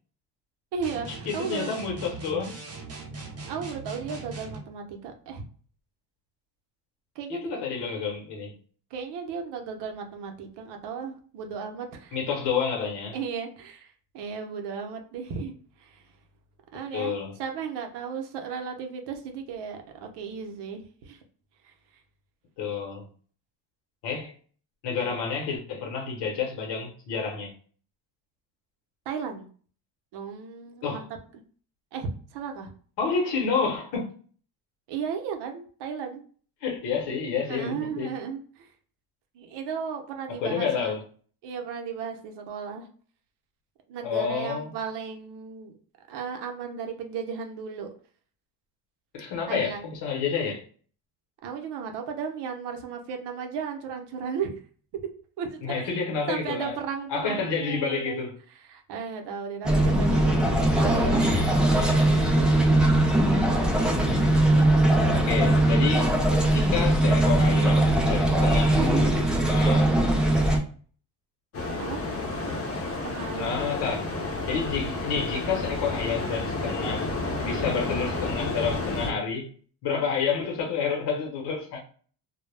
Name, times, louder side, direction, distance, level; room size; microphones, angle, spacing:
voice 1, 0.7-1.7 3.5-5.4 7.2-7.6 8.9-12.2 13.1-15.5 15.8-16.0 16.7-21.2 25.0-25.2 29.1-29.5 30.1-31.0 31.9-32.7 34.9-36.2 37.5-38.7 39.3-41.0 41.4-42.9 43.9-45.8 46.1-47.9 49.5-49.8 51.4-54.5 54.9-55.0 55.4-55.9 56.3-58.2 58.7-61.4 61.8-62.5 64.7-65.2 65.5-65.6 71.8-72.0 73.0-73.6, right 6 dB, 70° right, 0.7 m, -35 dB
sound 1, 0.8-4.7, right 3 dB, 35° right, 0.7 m, -40 dB
voice 2, 1.3-2.6 7.3-8.6 12.1-13.2 16.9-17.4 22.6-23.1 24.0-24.3 24.8-27.5 30.8-31.1 33.0-34.1 36.6-38.2 40.4-41.0 44.0-44.7 49.1-50.6 55.6-56.8 57.1-58.4 61.0-61.1 65.1-66.2 66.5-68.8 69.5-70.0 73.4-74.1 74.5-77.1 77.4-79.5 79.8-81.8, left 5 dB, 70° left, 1.0 m, -29 dB
sound 2, 59.6-70.6, right 1 dB, ahead, 0.3 m, -21 dB
sound 3, 71.5-79.1, left 2 dB, 35° left, 0.7 m, -31 dB
2.2 x 2.0 x 3.2 m
cardioid pair, 95°, 43 cm